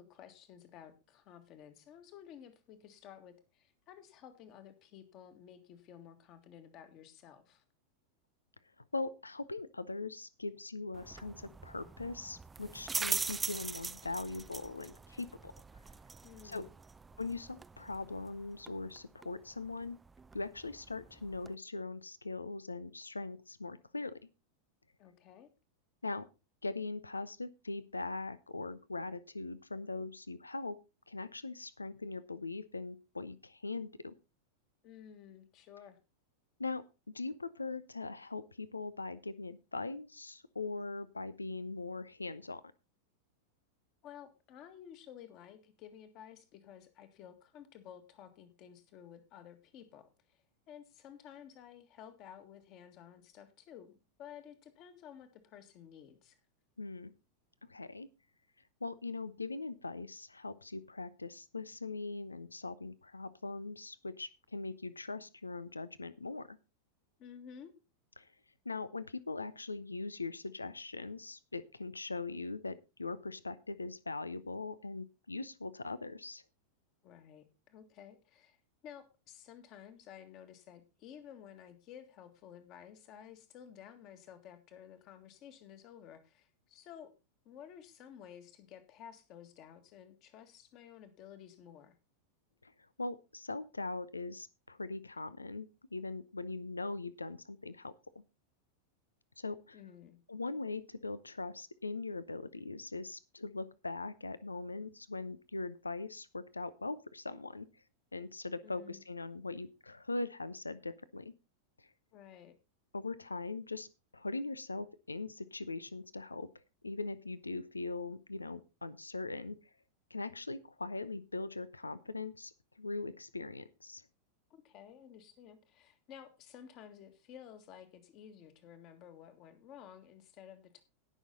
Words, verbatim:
questions about confidence. So I was wondering if we could start with, how does helping other people make you feel more confident about yourself? Well, helping others gives you a sense of purpose, which makes you feel more valuable and capable. So, Hmm. when you solve problems or support someone, you actually start to notice your own skills and strengths more clearly. Okay. Now, getting positive feedback or gratitude from those you help can actually strengthen your belief in what you can do. Mm, sure. Now, do you prefer to help people by giving advice or by being more hands on? Well, I usually like giving advice because I feel comfortable talking things through with other people. And sometimes I help out with hands-on stuff too, but it depends on what the person needs. Hmm, okay. Well, you know, giving advice helps you practice listening and solving problems, which can make you trust your own judgment more. Mm-hmm. Now, when people actually use your suggestions, it can show you that your perspective is valuable and useful to others. Right. Okay. Now, sometimes I notice that even when I give helpful advice, I still doubt myself after the conversation is over. So, what are some ways to get past those doubts and trust my own abilities more? Well, self doubt is pretty common, even when you know you've done something helpful. So, Mm, one way to build trust in your abilities is to look back at moments when your advice worked out well for someone instead of mm, focusing on what you could have said differently. right. Over time, just putting yourself in situations to help, even if you do feel, you know, uncertain, can actually quietly build your confidence through experience. Okay, I understand. Now, sometimes it feels like it's easier to remember what went wrong instead of the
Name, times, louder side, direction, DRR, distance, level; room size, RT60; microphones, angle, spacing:
voice 1, 0.0-7.6 16.2-16.7 25.0-25.5 34.8-36.0 44.0-53.9 54.2-56.4 67.2-67.7 77.0-78.6 78.8-87.1 87.5-91.9 99.7-100.2 108.6-109.0 112.1-112.5 124.5-130.8, left 9 dB, 40° left, 9 dB, 1.9 m, -53 dB
voice 2, 8.9-15.5 16.4-16.7 17.2-20.0 20.3-24.2 26.0-26.3 26.6-30.8 31.1-34.1 36.6-42.6 56.8-57.1 57.7-58.1 58.8-66.6 68.2-68.3 68.6-76.4 92.6-92.7 93.0-98.2 99.4-99.8 100.3-107.7 108.1-111.3 111.8-111.9 112.9-113.9 114.1-116.5 116.8-119.6 120.1-122.5 122.8-124.0, left 3 dB, 80° left, 18 dB, 0.6 m, -41 dB
sound 1, 10.9-21.5, right 4 dB, 15° right, 0.5 m, -43 dB
17.0 x 6.4 x 3.9 m, 0.28 s
figure-of-eight pair, 90°, 0 cm